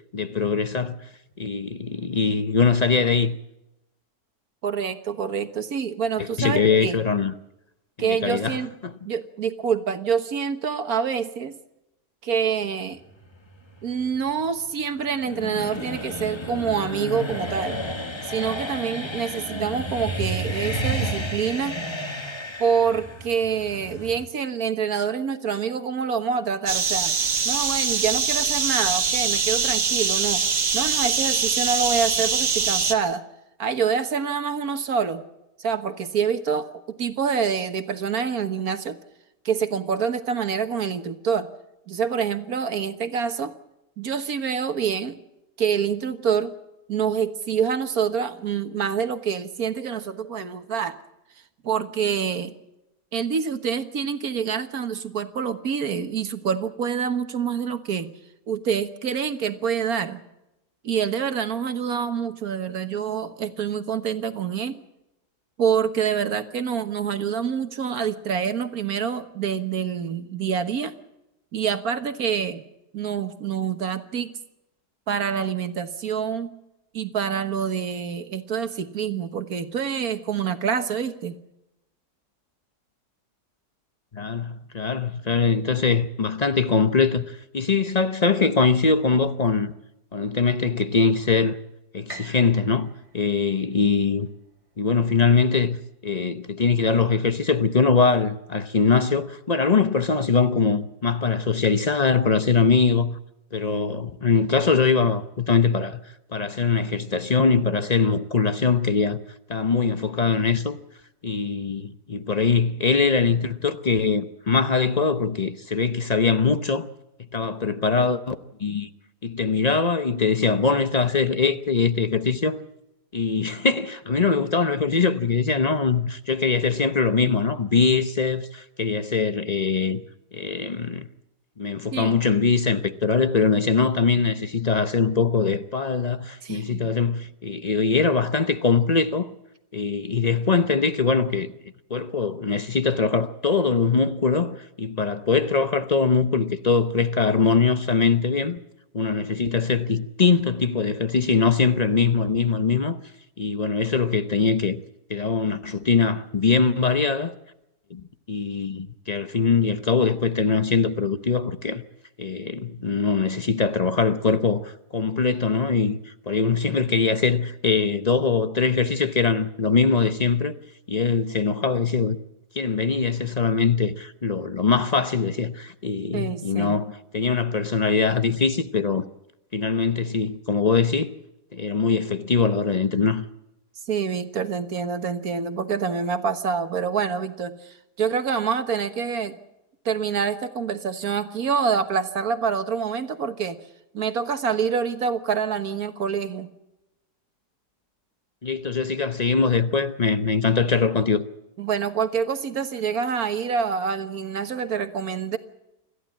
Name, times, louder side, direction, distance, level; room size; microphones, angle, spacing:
voice 1, 0.1-1.0 1.4-3.4 6.2-7.3 8.0-8.6 84.1-89.7 90.1-91.6 91.9-94.3 94.8-95.8 96.0-103.2 103.5-106.0 106.3-109.2 109.5-110.8 111.2-116.9 117.3-118.9 119.2-122.6 123.1-130.0 130.3-131.1 131.6-139.3 139.7-141.5 141.9-148.6 148.9-153.0 153.4-154.8 155.1-157.3 157.9-161.8 162.2-166.0 166.3-170.5 170.9-172.2 172.6-179.1 179.5-181.1 181.5-183.3 198.4-201.2, left 5 dB, 40° left, 0.6 m, -22 dB
voice 2, 4.6-7.0 8.0-8.7 9.0-11.5 12.2-13.0 13.8-17.8 18.3-21.7 22.6-27.2 27.5-30.4 30.7-33.3 33.6-35.2 35.6-39.0 39.5-41.5 41.9-43.5 44.0-45.2 45.6-46.5 46.9-51.0 51.6-52.5 53.1-58.1 58.5-60.2 60.8-64.8 65.6-70.9 71.5-72.6 72.9-74.4 75.1-76.5 76.9-81.4 131.9-132.2 136.4-136.9 176.1-176.8 183.9-189.4 189.9-193.6 193.9-196.5 201.6-205.4, right 7 dB, 65° right, 1.8 m, -26 dB
sound 1, 13.1-24.3, equal, 20° left, 1.3 m, -31 dB
sound 2, 26.7-32.9, right 5 dB, 80° right, 2.3 m, -23 dB
Piano, 92.1-94.3, right 2 dB, 20° right, 2.6 m, -44 dB
26.0 x 14.5 x 7.4 m
omnidirectional pair, 1.8 m